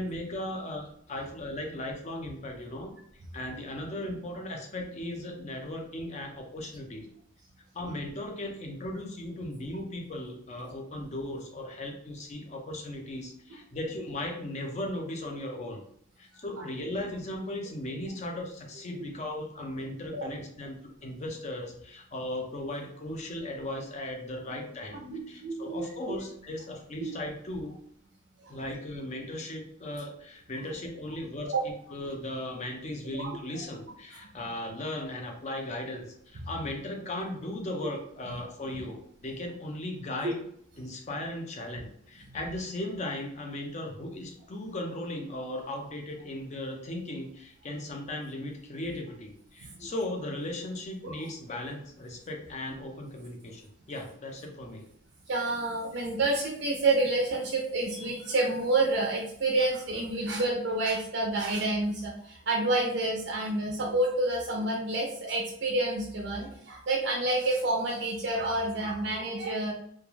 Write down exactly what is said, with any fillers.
make a, a life, like lifelong impact, you know. And the another important aspect is networking and opportunities. A mentor can introduce you to new people, uh, open doors, or help you see opportunities that you might never notice on your own. So, real life examples, many startups succeed because a mentor connects them to investors or provide crucial advice at the right time. So, of course, there's a flip side too, like uh, mentorship uh, mentorship only works if uh, the mentee is willing to listen, uh, learn and apply guidance. A mentor can't do the work uh, for you. They can only guide, inspire and challenge. At the same time, a mentor who is too controlling or outdated in their thinking can sometimes limit creativity. So the relationship needs balance, respect and open communication. Yeah, that's it for me. Yeah, mentorship is a relationship is which a more uh, experienced individual provides the guidance, uh, advices, and uh, support to the someone less experienced one. Like unlike a formal teacher or the manager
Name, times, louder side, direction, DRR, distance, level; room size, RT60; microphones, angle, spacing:
voice 1, 0.0-2.9 3.3-7.1 7.7-15.8 16.2-25.0 25.3-27.7 28.5-31.5 31.9-40.4 40.8-54.8, left 1 dB, 35° left, 1 dB, 0.5 m, -37 dB
voice 2, 16.3-16.6 18.9-19.1 24.9-26.2 27.0-27.1 28.4-28.5 31.5-31.6 33.0-33.4 34.2-34.3 40.2-40.3 49.6-49.9 51.0-51.1 55.3-69.7, right 2 dB, 60° right, -1 dB, 0.4 m, -29 dB
2.3 x 2.2 x 3.1 m, 0.68 s
head